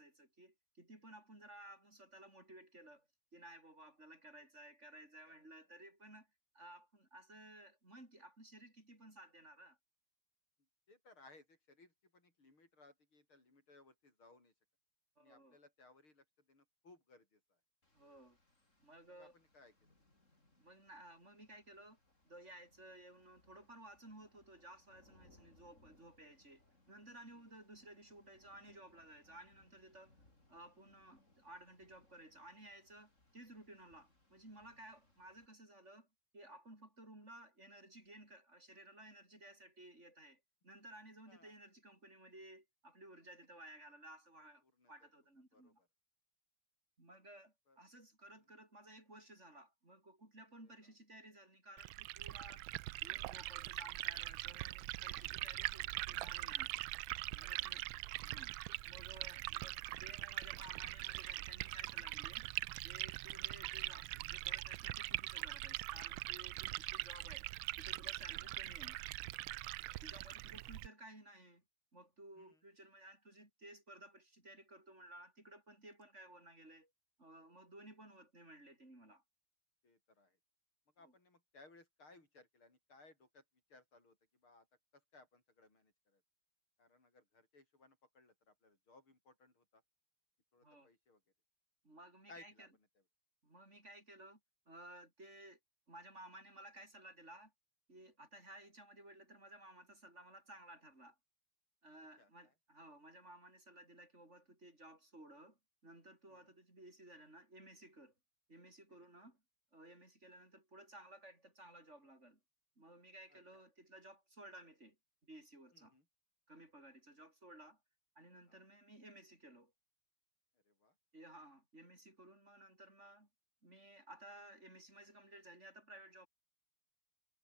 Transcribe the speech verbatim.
करायचं की किती पण आपण जरा आपण स्वतःला मोटिवेट केलं, की नाही बाबा आपल्याला करायचं आहे, करायचं आहे म्हटलं तरी पण अ, आपण असं मन की आपलं शरीर किती पण साथ देणार हां. ते तर आहेच. एक शरीरची पण एक लिमिट राहते, की त्या लिमिटवरती जाऊ नाही शकत आणि हो, आपल्याला त्यावरही लक्ष देणं खूप गरजेचं आहे. हो. मग मग आपण काय केलं? मग ना मग मी काय केलं, द यायचं, येऊन थोडंफार वाचन होत होतं. जास्त वाचन व्हायचं नाही. झोप झोप यायची. नंतर आणि उद दुसऱ्या दिवशी उठायचं आणि जॉबला जायचं आणि नंतर तिथं अ, आपण आठ घंटे जॉब करायचं आणि यायचं तेच रुटीनला. म्हणजे मला काय माझं कसं झालं, की आपण फक्त रूमला एनर्जी गेन शरीराला एनर्जी द्यायसाठी येत आहे. नंतर आणि जाऊन तिथे हां, एनर्जी कंपनीमध्ये आपली ऊर्जा तिथं वाया घालवला असं वा पूर्णच्या वाटत होतं पूर्ण. नंतर मला. बरोबर. मग अ, तर असंच करत-करत माझा एक वर्ष झाला. मग कु- कुठल्या पण अरे परीक्षेची बापरे! तयारी झाली नाही. कारण की पुरा येऊन झोपायचं, काम करायचं आणि परीक्षेची तयारी होत झाली नाही. मग मी हं. मग अ, मग ते माझ्या मामाने माझ्या घरच्यांनी काय सल्ला दिली, की "तू हे जे जा जे करत आहेस ना, ते चुकीचं करत आहेस. कारण की तू जिथे जॉब आहे, तिथे तुला सॅलरी कमी आहे. त्याच्यामध्ये तुझं फ्युचर काही नाही. मग तू हं. फ्युचरमध्ये आणि तुझी ते स्पर्धा परीक्षेची तयारी करतो म्हणला ना, तिकडं पण ते पण काय होईना गेलंय. अ, मग दोन्ही पण होत नाही म्हणले त्यांनी मला. ते तर आहे. मग हो. आपण ने मग त्यावेळेस काय विचार केला आणि काय डोक्यात विचार चालू होता, की बा आता कसं काय आपण सगळं मॅनेज करायचं? कारण अगर घरच्या हिशोबाने पकडलं तर आपल्याला जॉब इम्पोर्टंट होता, की थोडंसं हो. पैसे वगैरे. मग मी काय काय केलं केलं आपण ने त्यावेळेस? मग मी काय केलं, अ, ते माझ्या मामाने मला काय सल्ला दिला, की आता ह्या ह्याच्यामध्ये म्हटलं तर माझ्या मामाचा सल्ला मला चांगला ठरला. अ, अच्छा, मग काय? हो, माझ्या मामाने सल्ला दिला, की "बाबा तू ते जॉब सोड. नंतर तू आता हं. तुझी बी-एस-सी झाली ना, एम-एस-सी कर. एम-एस-सी करून एम-एस-सी कर. अ, एम-एस-सी केल्यानंतर पुढे चांगला काहीतरी चांगला जॉब लागेल." मग मी काय अच्छा. केलं, तिथला जॉब सोडला मी ते हं, बी-एस-सीवरचा. हं. कमी पगारीचा जॉब सोडला आणि नंतर हां. मी मी एम-एस-सी केलं. अरे वाह! ए हां, एम-एस-सी करून मग नंतर मग मी आता एम-एस-सी माझी कंप्लीट झाली. आता प्रायव्हेट जॉब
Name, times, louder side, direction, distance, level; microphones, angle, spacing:
voice 1, 0.0-3.1 3.3-6.3 6.5-9.8 15.2-15.6 17.9-18.4 18.8-19.3 20.6-22.0 22.2-30.2 30.5-36.1 36.3-45.8 47.0-52.7 53.0-56.7 57.3-57.9 58.2-58.5 58.8-62.5 62.8-67.5 67.8-69.0 70.0-71.6 71.9-76.9 77.2-79.2 81.0-81.1 90.6-90.9 91.8-92.7 93.4-94.4 94.7-95.6 95.9-97.5 97.9-101.2 101.8-105.6 105.8-108.1 108.5-109.4 109.7-112.4 112.8-115.0 115.2-115.9 116.5-117.8 118.2-119.7 121.1-123.3 123.6-126.3, right 1 dB, 30° right, 6.0 m, -57 dB
voice 2, 10.9-14.5 15.2-17.4 19.1-19.7 41.3-41.5 44.8-44.9 45.5-45.7 47.7-47.8 50.6-50.7 57.4-57.6 69.8-70.2 72.4-72.5 79.8-80.3 81.0-83.4 83.7-84.2 84.4-84.7 85.1-85.9 86.8-89.8 90.5-91.2 92.3-92.7 102.2-102.3 106.3-106.5 109.0-109.1 113.3-113.4 115.7-116.0 118.5-118.6 120.8-120.9, left 3 dB, 70° left, 7.4 m, -64 dB
Rain, 17.8-35.5, left 2 dB, 30° left, 6.6 m, -72 dB
Liquid, 51.8-70.9, right 17 dB, 75° right, 1.3 m, -42 dB
omnidirectional pair, 2.4 m